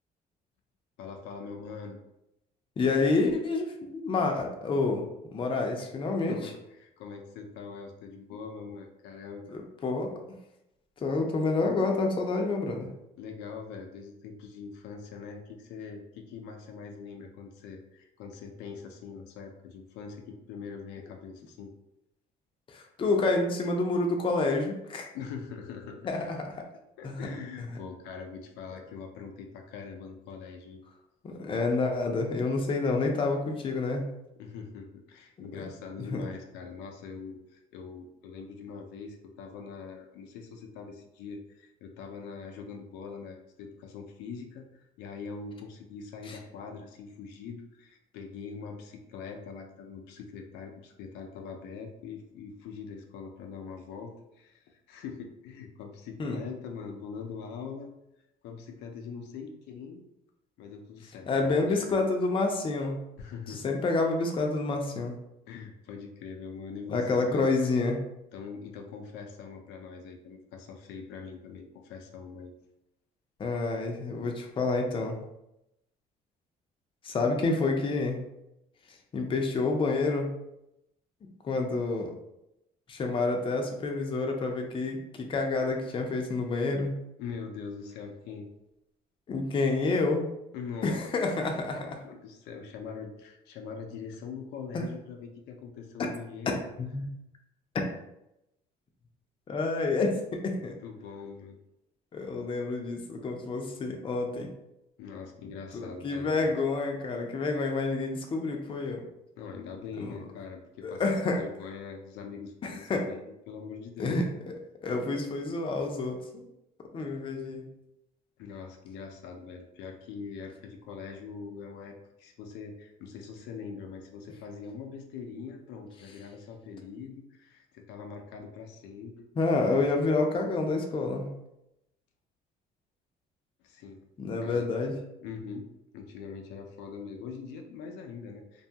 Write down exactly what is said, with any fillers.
Fala, fala, meu mano. E aí, Ma... ô, Moraes, Como, finalmente. como é que você tá, Wells? Tô de boa, meu mano. Caramba, Pô, tô, tô melhor agora, tá com saudade, meu brother. legal, velho. Desde os tempos de infância, né? O que que você, que que mais- você mais lembra quando você, quando você pensa assim na sua época de infância? O que que primeiro vem à cabeça assim? Tu caiu de cima do muro do colégio. Pô, cara, eu vou te falar que eu aprontei pra caramba no colégio, hein? É nada, eu não sei não, nem tava contigo, né? Engraçado demais, cara. Nossa, eu, eu, eu lembro de uma vez que eu tava na. Não sei se você tava esse dia. Eu tava na, jogando bola na educação física. E aí eu consegui sair da quadra, assim, fugido. Peguei uma bicicleta lá que tava no bicicletário, que o bicicletário tava aberto. E, e fugi da escola pra dar uma volta. Com a Hum. bicicleta, mano, pulando aula. Com a bicicleta de não sei quem. Mas deu tudo certo, É bem a voltei. bicicleta do Marcinho. Tu sempre pegava a bicicleta do Marcinho. Pode crer, meu mano. E você, Aquela qual. croizinha. Então, então confessa uma pra nós aí, pra não ficar só feio pra mim também. Confessa uma aí. Ai, eu vou te falar então. Sabe quem foi que empesteou o banheiro quando chamaram até a supervisora pra ver que, que cagada que tinha feito no banheiro? Meu Deus do céu, quem? Quem? Eu? Nossa, velho do céu. Chamaram, chamaram a direção do colégio pra ver o que que aconteceu no banheiro. Ai, ai. Muito bom, mano. Eu lembro disso como se fosse ontem. Nossa, que Tu- engraçado, Que velho. vergonha, cara. Que vergonha, mas ninguém descobriu que foi eu. Não, ainda bem, né, cara? Porque passar essa vergonha, os amigos ficarem sabendo, pelo amor de Deus, né? Eu fiz foi zoar os outros. Em vez de- Nossa, que engraçado, velho. Pior que a época de colégio é uma época que se você, não sei se você lembra, mas se você fazia uma besteirinha, pronto, já virava seu apelido, você tava marcado pra sempre. Ah, eu ia virar o cagão da escola. Sim. Na Cara, verdade. uhum. Antigamente era foda mesmo. Hoje em dia, mais ainda, né?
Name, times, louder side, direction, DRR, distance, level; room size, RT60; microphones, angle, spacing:
voice 1, 1.0-2.0 6.3-9.5 13.2-21.7 25.1-26.3 27.0-30.8 34.4-57.9 58.4-60.0 60.6-62.0 63.2-63.6 65.5-67.5 68.3-72.5 87.2-88.5 90.5-91.1 91.7-96.6 100.5-101.6 105.0-106.5 109.4-114.2 118.4-129.3 133.6-134.0 134.4-134.7 135.2-135.7 135.9-138.7, left 5 dB, 90° left, 3 dB, 0.4 m, -43 dB
voice 2, 2.8-5.0 5.3-6.4 9.5-10.1 11.0-12.9 22.7-25.1 26.1-26.6 27.0-27.3 31.2-34.0 35.4-35.5 36.1-36.3 46.3-46.4 56.2-56.4 61.3-63.0 63.5-65.1 66.9-68.0 73.4-75.2 77.0-78.2 79.1-80.3 81.4-82.1 82.9-86.9 89.3-90.3 90.8-91.8 94.7-94.8 96.5-96.6 96.8-97.1 99.5-100.8 102.1-104.5 105.7-109.0 110.0-110.2 110.8-111.4 112.6-113.1 114.0-114.3 114.8-116.4 116.9-117.6 129.4-131.3 134.2-135.0, left 3 dB, 30° left, 2 dB, 0.5 m, -28 dB
2.6 x 2.2 x 2.7 m, 0.85 s
cardioid pair, 110°, 17 cm